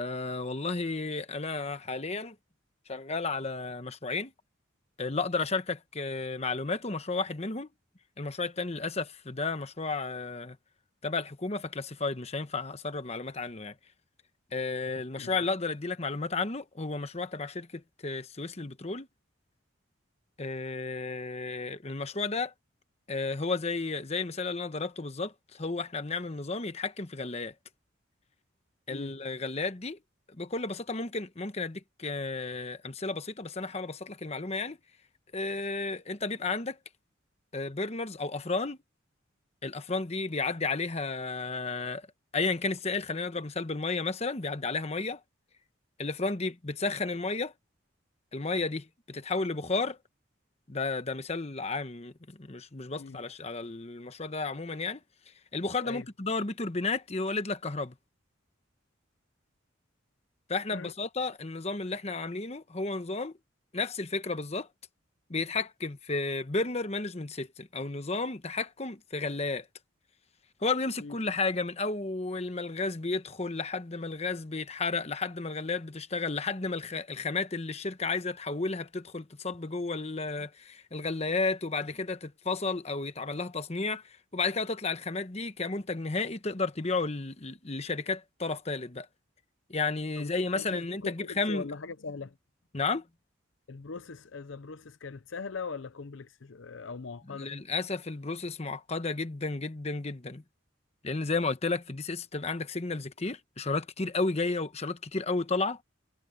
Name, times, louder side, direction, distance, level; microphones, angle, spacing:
voice 1, 0.0-2.3 2.9-4.3 5.0-7.7 8.2-10.6 11.0-13.7 14.5-19.1 20.4-22.5 23.1-27.5 28.9-30.0 30.3-34.8 35.3-36.8 37.5-38.8 39.6-42.1 42.3-45.2 46.0-47.5 48.3-50.0 50.7-55.0 55.5-57.9 60.5-63.3 63.7-64.7 65.3-69.7 70.6-89.1 89.7-91.7 92.7-93.0 97.3-100.4 101.0-105.8, left 3 dB, 35° left, 1.0 m, -32 dB
voice 2, 90.2-92.4 93.7-97.5, left 4 dB, 75° left, 0.7 m, -41 dB
head